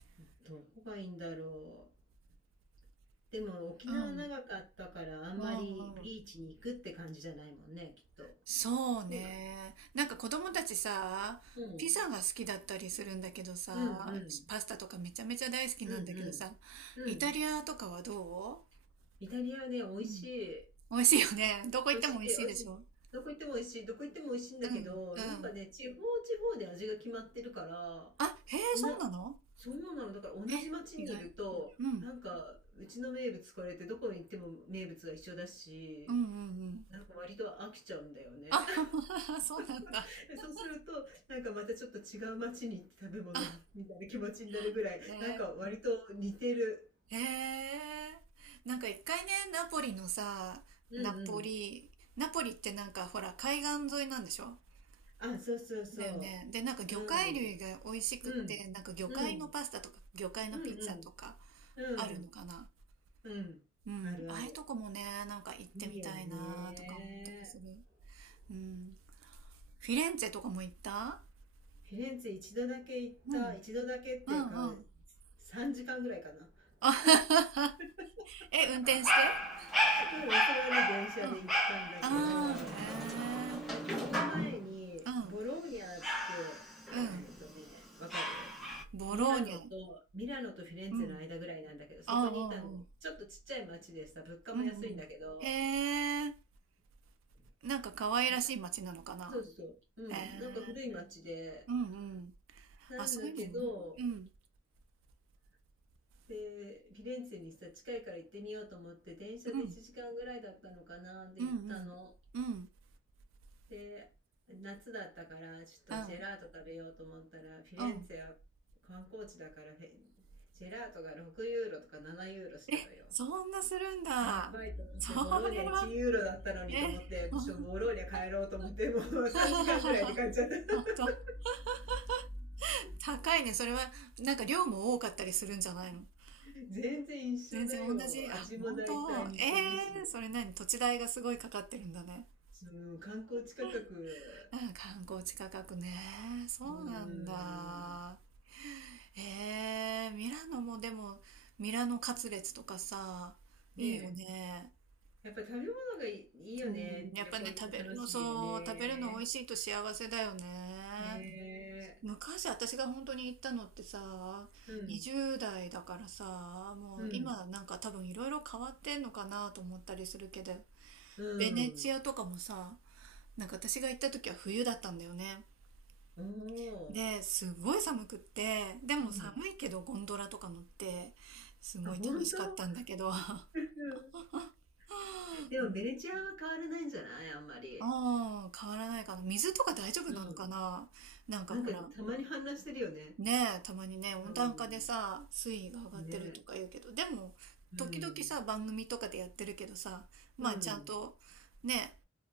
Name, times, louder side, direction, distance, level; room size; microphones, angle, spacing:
voice 1, 0.2-1.9 3.3-8.3 9.1-9.3 11.5-11.9 13.7-14.4 15.8-16.4 16.9-17.2 19.2-20.7 21.9-22.7 23.1-28.1 28.7-29.0 29.6-31.7 32.0-36.1 36.9-38.8 39.6-46.9 50.9-51.4 55.2-56.4 56.9-57.4 58.2-58.6 59.1-59.5 60.5-61.1 61.8-62.2 63.2-63.6 64.0-64.6 65.7-67.5 71.8-74.8 75.4-76.7 77.0-77.1 78.2-79.0 79.8-82.9 83.7-86.6 87.1-88.5 89.1-92.7 93.0-95.5 99.3-101.6 102.9-104.0 106.3-112.1 113.7-114.1 114.5-118.3 118.9-120.1 120.5-122.7 124.2-131.2 136.4-140.0 142.5-144.5 146.6-148.0 153.8-154.1 155.2-159.2 161.0-162.1 164.7-165.0 167.0-167.3 171.2-171.8 176.2-177.0 179.0-179.3 181.8-182.6 183.5-184.2 185.3-187.8 190.1-190.5 191.5-193.2 194.2-194.7 195.9-196.4 197.7-198.3 200.4-200.8, left 1 dB, 70° right, 1.3 m, -42 dB
voice 2, 3.9-4.3 5.4-6.1 8.5-18.6 20.1-20.3 20.9-22.8 24.6-25.5 28.2-29.3 30.5-30.7 31.0-31.3 31.8-32.1 36.1-36.8 38.5-40.1 40.4-40.7 43.3-43.6 44.5-44.7 45.1-45.4 47.1-50.6 51.0-51.9 52.2-54.6 56.0-58.2 58.5-61.7 62.0-62.7 63.9-67.8 68.1-69.0 69.2-69.4 69.8-71.2 73.3-73.6 74.3-74.8 76.8-77.8 78.3-79.7 81.2-81.4 82.0-83.6 85.1-85.4 86.9-87.3 88.9-89.7 90.9-91.2 92.1-92.8 94.5-95.0 95.4-96.4 97.6-99.4 100.1-100.8 101.7-103.7 104.0-104.3 109.5-109.8 111.4-111.9 112.3-112.7 115.9-116.2 117.8-118.1 122.7-122.9 123.1-124.5 125.0-125.9 126.7-127.0 127.3-127.5 128.1-128.2 129.3-130.1 130.7-131.1 131.5-132.3 132.6-136.5 137.5-142.2 143.6-143.8 144.3-148.2 148.5-153.3 153.8-154.7 156.6-161.2 162.0-175.4 176.9-183.4 184.1-184.5 184.9-185.8 187.8-191.9 193.2-197.5 197.8-201.9, right 7 dB, 90° right, 0.3 m, -37 dB
Dog, 78.8-84.7 86.0-87.5 88.1-88.8, equal, ahead, 0.4 m, -34 dB
sound 1, 123.9-134.6, left 1 dB, 30° right, 1.2 m, -47 dB
2.9 x 2.1 x 2.3 m
head